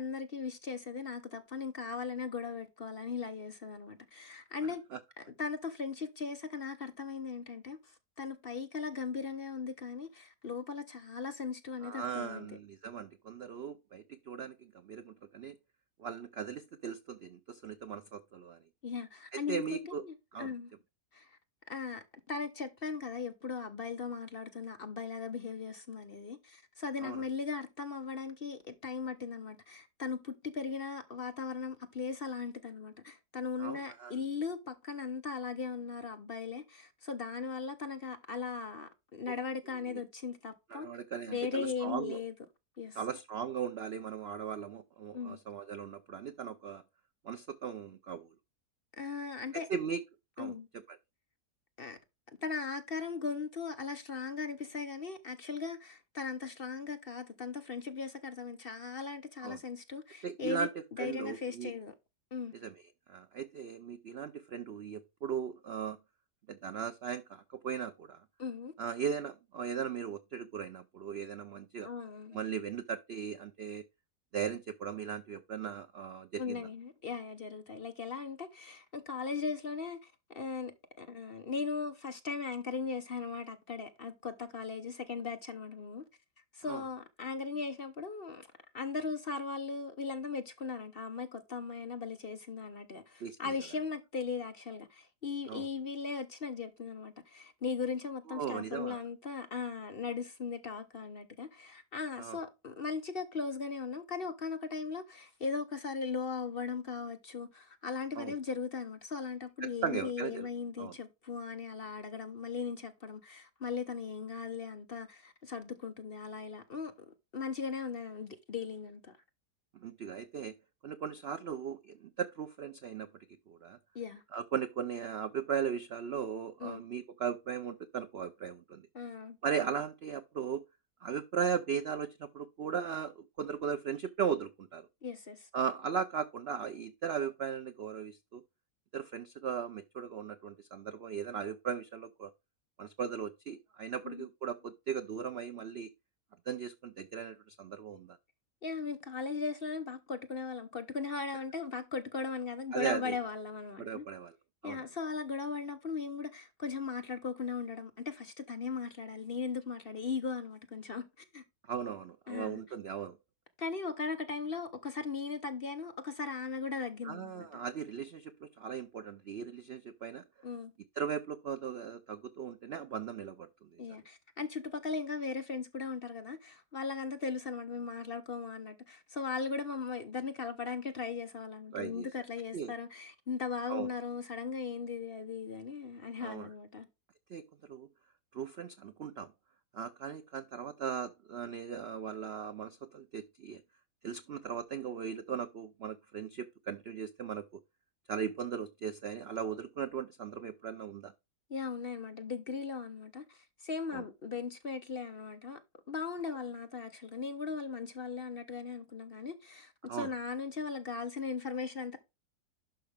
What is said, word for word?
అందరికి విష్ చేసేది నాకు తప్ప. నేను కావాలనే గొడవ పెట్టుకోవాలని ఇలా చేస్తదనమాట. అండ్ తనతో ఫ్రెండ్‌షిప్ చేశాక నాకు అర్థమైంది ఏంటంటే, తను పైకలా గంభీరంగా ఉంది కానీ, లోపల చాలా సెన్సిటివ్ అనేది ఆ! అర్థమైంది. నిజమండి. కొందరు బయటికి చూడడానికి గంభీరంగా ఉంటారు. కానీ వాళ్ళని కదిలిస్తే తెలుస్తుంది ఎంత సున్నిత మనస్తత్వాలు అని. యాహ్! అండ్ అయితే ఇంకోటి మీకు ఆ! అవును. చెప్పండి. ఆ! తనకి చెప్పాను కదా! ఎప్పుడు అబ్బాయిలతో మాట్లాడుతున్న, అబ్బాయిలాగా బిహేవ్ చేస్తుందనేది. సో, అది నాకు అవునండి. మెల్లిగా అర్థం అవ్వడానికి టైం పట్టిందనమాట. తను పుట్టి పెరిగిన వాతావరణం, ఆ ప్లేస్ అలాంటిదనమాట. తను ఉన్న అవునా? ఇల్లు పక్కన అంతా అలాగే ఉన్నారు అబ్బాయిలే. సో, దానివల్ల తనకు అలా నడవడిక ఓకే. అనేదొచ్చింది తప్ప, నడవడికని అంటే వేరే చాలా ఏం స్ట్రాంగ్ లేదు. యెస్. చాలా స్ట్రాంగ్‌గా ఉండాలి. మనం ఆడవాళ్ళము హ్మ్. ఆహ్, సమాజంలో ఉన్నప్పుడు అని తనొక మనస్తత్వం కాబోలు. ఆ! అంటే అయితే మీకు హ్మ్. అవును. చెప్పండి. ఆ! తన ఆకారం, గొంతు అలా స్ట్రాంగ్‌గా అనిపిస్తాయి గానీ, యాక్చువల్‌గా తనంత స్ట్రాంగ్‌గా కాదు. తనతో ఫ్రెండ్‌షిప్ చేశాక అర్థమైంది. చాలా అంటే చాలా అవును. సెన్సిటివ్. అయితే ఏది ఇలాంటి ఫ్రెండు ధైర్యంగా ఫేస్ మీ చేయదు. హ్మ్. నిజమే. ఆ! అయితే మీకు ఇలాంటి ఫ్రెండు ఎప్పుడు ఆహ్, అంటే ధన సాయం కాకపోయినా కూడా హ్మ్. ఆహ్, ఏదైనా ఆహ్, ఏదైనా మీరు ఒత్తిడికి గురైనప్పుడు ఏదైనా మంచిగా ఆ! మళ్ళీ వెన్ను తట్టి అంటే ధైర్యం చెప్పడం ఇలాంటివి ఎప్పుడన్నా ఆహ్, జరిగిందా? ఉన్నాయి. యాహ్! యాహ్! జరుగుతాయి. లైక్ ఎలా అంటే కాలేజ్ డేస్‌లోనే ఆహ్, ఆహ్, నేను ఫస్ట్ టైమ్ యాంకరింగ్ చేశా అనమాట అక్కడే. అది కొత్త కాలేజ్ సెకండ్ బ్యాచ్ అనమాట మేము. సో, అవును. యాంకరింగ్ చేసినప్పుడు అందరూ సార్ వాళ్ళు వీళ్ళంతా మెచ్చుకున్నారంట. ఆ అమ్మాయి కొత్త అమ్మాయైనా భలే చేసింది అన్నట్టుగా. ఆ చేసింది గదా! విషయం నాకు తెలీదు యాక్చువల్‌గా. ఈ ఈ అవును. వీళ్ళే వచ్చి నాకు చెప్పిందనమాట. నీ గురించే మొత్తం ఓహ్! స్టాఫ్ నిజమా? రూమ్‌లో అంతా ఆ! నడుస్తుంది టాక్ అన్నట్టుగా. ఆ! సో, అవును. మంచిగా క్లోజ్‌గానే ఉన్నాం. కానీ ఒకానొక టైంలో ఏదో ఒకసారి లో అవ్వడం కావచ్చు, అవును. అలాంటివనేవి జరుగుతాయనమాట. సో, అలాంటప్పుడు ఖచ్చితంగా ఏంది? ఎవరికైనా జరుగుతుంది. ఏమైంది? అవును. చెప్పు అని అలా అడగడం, మళ్ళీ నేను చెప్పడం, మళ్ళీ తను ఏం కాదులే అంతా సర్దుకుంటుంది అలా ఇలా. హ్మ్. మంచిగానే ఉంది డీ డీలింగ్ అంతా. మంచిగా అయితే కొన్ని కొన్ని సార్లు ఎంత ట్రూ ఫ్రెండ్స్ అయినప్పటికీ కూడా యాహ్! ఆహ్, కొన్ని కొన్ని అభిప్రాయాల విషయాల్లో హ్మ్. ఆహ్, మీకొక అభిప్రాయం ఉంటుంది. తనకో అభిప్రాయం ఉంటుంది. ఆ! మరి అలాంటి అప్పుడు అభిప్రాయ భేదాలొచ్చినప్పుడు కూడా కొందరు కొందరు ఫ్రెండ్‌షిప్‌నే వదులుకుంటారు. యెస్. యెస్. ఆ! అలా కాకుండా ఇద్దరి అభిప్రాయాలను గౌరవిస్తూ, ఇద్దరు ఫ్రెండ్స్‌గా మెచ్యూర్డ్‌గా ఉన్నటువంటి సందర్భం ఏదైనా అభిప్రాయం విషయంలో కొ మనస్పర్ధలు వచ్చి, హ్మ్. అయినప్పటికీ కూడా కొద్దిగా దూరమై మళ్ళీ అర్థం చేసుకొని దగ్గరైనటువంటి సందర్భం ఉందా? యాహ్! మేము కాలేజ్ డేస్‌లోనే బాగా కొట్టుకునేవాళ్ళం. కొట్టుకునేవాళ్ళం అంటే బాగా కొట్టుకోవడం అని కాదు, అదే. గొడవ అదే. పడేవాళ్ళం అనమాట. గొడవ పడేవాళ్ళు. యాహ్! అవును. సో, అలా గొడవ పడినప్పుడు మేము గూడా కొంచెం మాట్లాడుకోకుండా ఉండడం. అంటే ఫస్ట్ తనే మాట్లాడాలి. నేనెందుకు మాట్లాడా? ఈగో అనమాట కొంచెం. అవునవును. ఆ! అవ ఉంటుంది. అవును. కానీ ఒకానొక టైంలో ఒకసారి నేను తగ్గాను. ఒకసారి ఆమె గూడా ఆ! తగ్గిందనమాట. అది రిలేషన్‌షిప్‌లో చాలా ఇంపార్టెంట్. ఏ రిలేషన్‌షిప్ అయినా హ్మ్. ఇద్దరి వైపులో కొద తగ్గుతూ ఉంటేనే ఆ బంధం నిలబడుతుంది యాహ్! నిజంగా. అండ్ చుట్టుపక్కల ఇంకా వేరే ఫ్రెండ్స్ కూడా ఉంటారు గదా! వాళ్ళకంతా తెలుసనమాట మేము మాట్లాడుకోము అన్నట్టు. సో, వాళ్ళు గూడా మమ్మ ఇద్దరిని కలపడానికే ట్రై చేసేవాళ్ళనమాట. ట్రై ఎందుకు చేశారు. అట్లా అయితే చేస్తారు? ఇంత అవును. బాగున్నారు. సడెన్‌గా ఏందిది అది ఇది అని అవునండి. అనేవాళ్ళనమాట. అయితే కొందరు ట్రూ ఫ్రెండ్స్ అనుకుంటాం. ఆహ్, కానీ కానీ తర్వాత ఆహ్, నిజ వాళ్ళ మనస్తత్వాలు తెచ్చి తెలుసుకున్న తర్వాత ఇంక వీళ్ళతో నాకు మనకు ఫ్రెండ్‌షిప్ కంటిన్యూ చేస్తే మనకు చాలా ఇబ్బందులొచ్చేస్తాయని అలా వదులుకున్నటువంటి సందర్భం ఎప్పుడన్నా ఉందా? యాహ్! ఉన్నాయనమాట. డిగ్రీలో అనమాట. సేమ్ మా అవును. బెంచ్ మేట్లే అనమాట. బాగుండేవాళ్ళు నాతో యాక్చువల్‌గా. నేను గూడా వాళ్ళు మంచి వాళ్ళే అన్నట్టుగానే అనుకున్నా కానీ, సో, అవును. నా నుంచే వాళ్ళకి గావాల్సిన ఇన్ఫర్మేషన్ అంతా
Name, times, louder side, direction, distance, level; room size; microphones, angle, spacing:
voice 1, 0.0-4.8 5.2-12.5 18.8-20.7 21.1-21.4 21.7-40.9 41.3-42.3 42.8-43.0 45.1-45.4 49.0-49.7 50.4-50.7 51.8-52.0 52.4-60.7 61.0-61.9 62.3-62.5 68.4-68.7 71.8-72.4 76.4-86.0 86.5-88.5 88.7-119.1 123.9-124.2 126.6-126.8 128.9-129.4 135.0-135.5 144.0-144.3 148.6-154.1 154.6-161.4 162.3-162.6 163.6-167.5 170.4-170.7 173.8-186.9 201.5-205.6 205.9-212.0, left 5 dB, 45° left, 0.8 m, -38 dB
voice 2, 4.6-5.0 11.8-15.5 16.0-18.6 19.3-20.0 20.3-20.5 27.0-27.2 33.6-34.2 39.3-39.4 39.9-40.0 40.7-42.2 43.0-46.8 47.2-48.3 49.5-50.0 50.4-51.0 59.4-59.6 60.2-60.7 61.0-61.7 62.5-62.7 63.1-66.0 66.5-68.2 68.8-71.9 72.3-73.8 74.3-76.6 86.7-86.8 93.2-93.4 95.5-95.7 98.3-99.0 102.2-102.4 108.2-108.3 109.6-110.5 110.8-111.0 119.8-120.5 120.8-123.1 123.5-123.8 124.3-128.9 129.4-130.6 131.0-134.9 135.5-138.4 138.9-142.3 142.8-145.9 146.5-148.2 152.7-153.2 153.8-154.4 154.6-154.8 161.7-163.2 167.0-170.2 171.0-173.8 181.7-182.1 182.5-182.7 183.7-183.9 186.2-186.5 187.3-187.9 188.3-189.3 189.7-193.6 194.0-197.4 198.1-201.1 203.9-204.0 209.9-210.1, right 7 dB, 65° right, 0.6 m, -38 dB
11.5 x 5.1 x 3.4 m
omnidirectional pair, 1.7 m